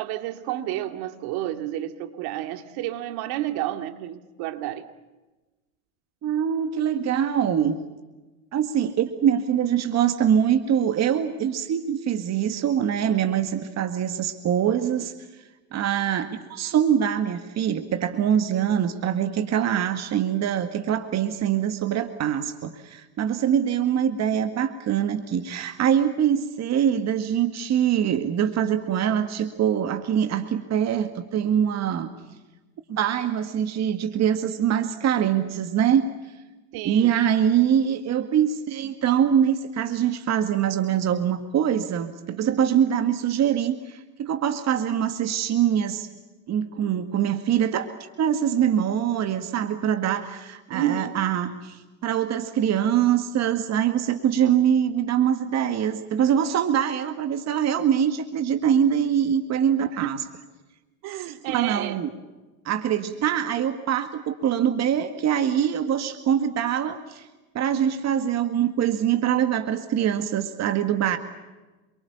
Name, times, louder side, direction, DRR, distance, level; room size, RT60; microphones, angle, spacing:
voice 1, 0.0-4.8 36.7-37.1 50.7-51.1 59.8-60.1 61.0-62.0, right 13 dB, 60° right, 8 dB, 2.5 m, -30 dB
voice 2, 6.2-7.8 8.5-15.1 15.7-32.1 32.9-36.1 36.8-46.1 46.5-47.9 48.2-60.2 61.1-62.1 62.7-67.3 67.5-71.2, right 9 dB, 40° right, 8 dB, 2.0 m, -23 dB
28.5 x 23.5 x 7.0 m, 1.2 s
supercardioid pair, 105°, 41 cm